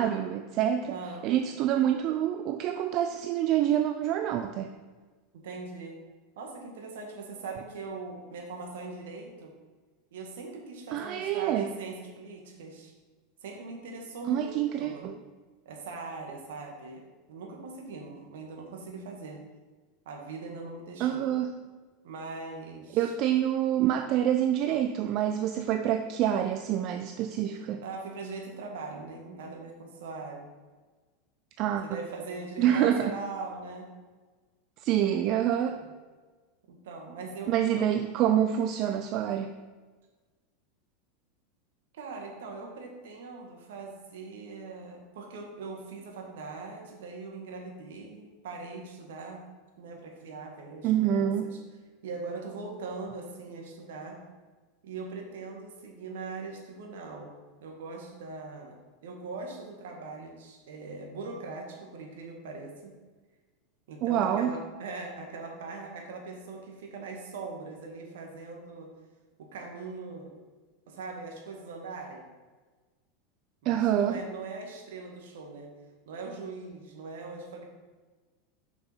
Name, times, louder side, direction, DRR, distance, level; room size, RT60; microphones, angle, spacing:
voice 1, 0.0-1.0 1.2-4.7 10.9-11.7 14.3-15.2 21.0-21.6 22.9-27.8 31.6-32.0 32.6-33.2 34.8-35.8 37.5-39.5 50.8-51.5 64.0-64.6 73.7-74.2, right 10 dB, 50° right, 7 dB, 0.5 m, -27 dB
voice 2, 0.8-1.3 5.3-6.0 6.4-9.5 10.1-12.9 13.4-15.0 15.6-17.0 17.3-19.4 20.0-21.3 22.0-23.1 27.8-30.5 31.8-33.9 35.6-35.7 36.7-37.9 41.9-49.4 49.8-51.6 52.0-54.2 54.8-57.3 57.6-58.8 59.0-62.9 63.9-68.9 69.4-70.3 70.9-72.2 73.6-75.7 76.0-77.6, right 3 dB, 70° right, 2 dB, 1.7 m, -41 dB
6.7 x 5.9 x 5.6 m, 1.4 s
hypercardioid pair, 90°, 0 cm